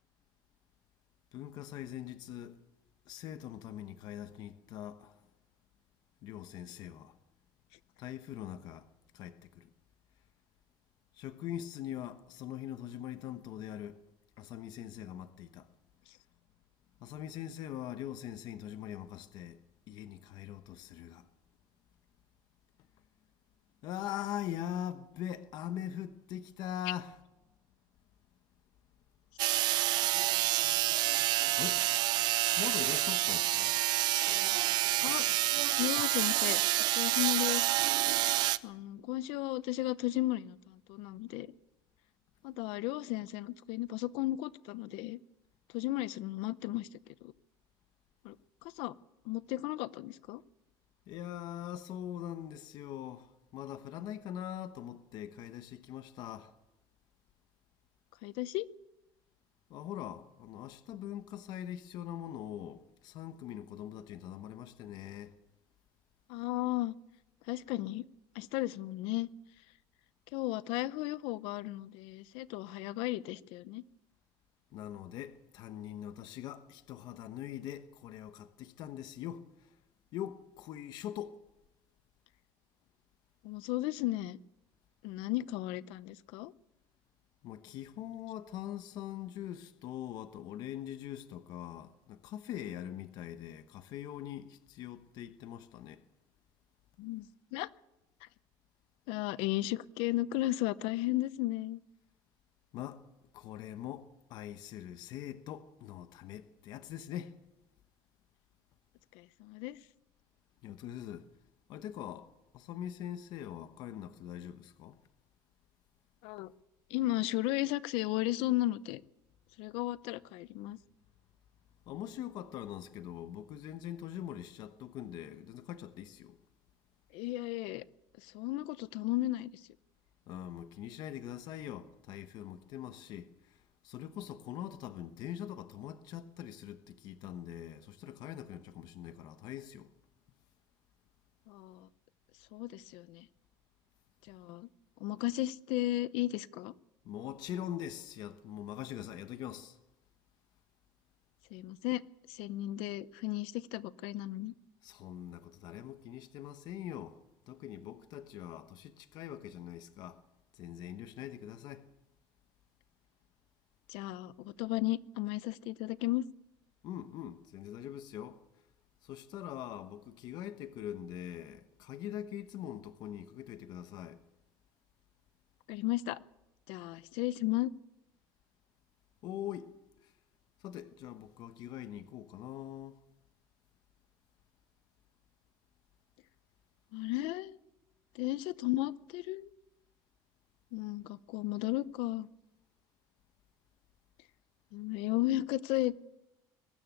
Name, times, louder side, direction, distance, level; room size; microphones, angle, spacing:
voice 1, 1.3-2.5 3.1-5.2 6.2-7.2 8.0-8.9 9.1-9.7 11.2-14.0 14.4-15.7 17.0-19.6 19.9-21.2 23.8-27.1 31.5-31.8 32.6-33.8 51.1-53.3 53.5-56.5 59.7-65.3 74.7-79.4 80.1-81.3 87.4-96.0 102.7-103.0 103.3-107.3 110.6-111.3 111.7-112.3 112.5-115.0 121.9-126.4 130.3-133.3 133.8-139.9 147.0-149.8 154.8-157.2 157.5-160.2 160.5-161.8 166.8-168.4 169.0-174.2 179.2-179.7 180.0-180.1 180.6-183.0, left 11 dB, 55° left, 1.1 m, -42 dB
sound 1, 29.4-38.6, right 16 dB, 55° right, 0.6 m, -28 dB
voice 2, 35.8-36.6 36.9-37.6 38.6-41.5 42.4-45.2 45.7-47.3 48.2-48.4 48.8-48.9 49.3-50.4 58.2-58.7 66.3-66.9 67.5-68.1 68.3-69.3 70.3-73.8 83.4-84.4 85.0-86.5 97.0-97.7 99.1-101.8 109.1-109.8 116.2-116.5 116.9-119.0 119.6-120.8 127.1-127.8 128.2-129.5 141.5-141.9 142.5-143.3 144.3-144.7 145.0-146.7 151.5-154.5 163.9-166.2 175.7-176.2 176.7-177.7 186.9-187.6 188.1-189.5 190.7-192.3 194.7-196.0, left 17 dB, 85° left, 0.8 m, -34 dB
22.0 x 13.0 x 9.2 m
cardioid pair, 180°, 9 cm